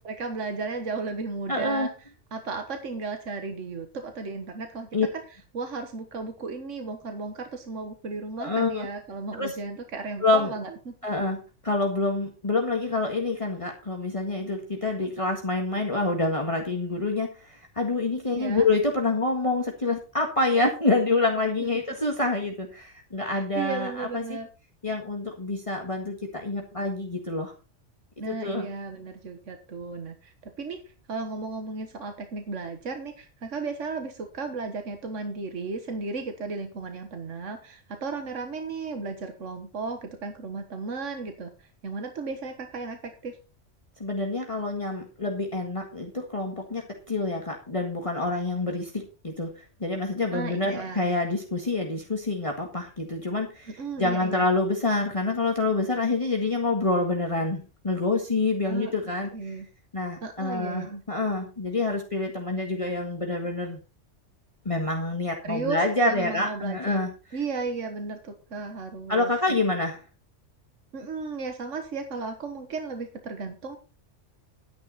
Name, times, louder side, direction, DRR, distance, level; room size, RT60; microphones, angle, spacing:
voice 1, 0.0-1.9 2.3-5.2 5.5-10.9 18.3-18.6 23.2-24.5 28.2-43.4 50.3-51.0 53.7-54.4 58.6-58.9 59.3-59.7 60.2-61.0 65.4-67.0 67.3-69.3 70.9-73.8, right 4 dB, 80° right, 6 dB, 1.7 m, -35 dB
voice 2, 1.5-1.9 4.9-5.1 8.4-8.9 9.3-9.5 10.2-10.5 11.0-24.4 24.8-27.5 28.3-28.7 44.0-53.7 54.0-59.3 59.9-63.8 64.7-67.1 69.1-70.0, left 2 dB, 25° left, 1 dB, 1.8 m, -27 dB
11.5 x 10.5 x 4.1 m, 0.34 s
omnidirectional pair, 1.2 m